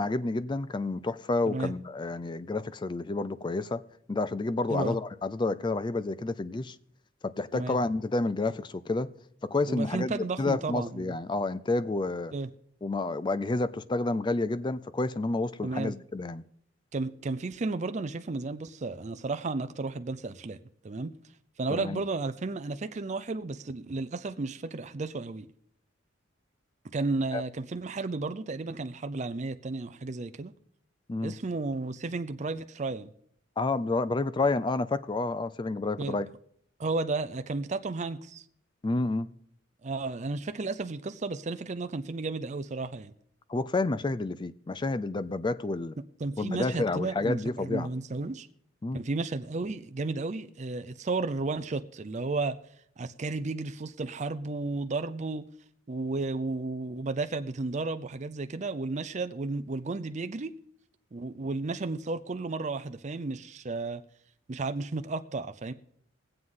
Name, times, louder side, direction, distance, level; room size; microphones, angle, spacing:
voice 1, 0.0-3.8 4.1-6.8 7.2-9.1 9.5-12.3 12.8-16.4 21.7-22.0 27.3-27.4 31.1-31.3 33.6-36.3 38.8-39.3 43.5-46.0 46.4-47.9 48.8-49.0, left 2 dB, 25° left, 0.4 m, -29 dB
voice 2, 9.7-11.1 12.3-12.5 15.6-15.9 16.9-20.6 20.8-21.1 21.6-25.5 26.9-30.5 31.2-33.1 36.0-36.2 36.8-38.4 39.8-43.1 46.2-48.5 48.9-52.6 53.0-55.5 55.9-60.5 61.1-64.0 64.5-65.7, right 3 dB, 35° right, 0.5 m, -33 dB
21.5 x 7.8 x 3.8 m
head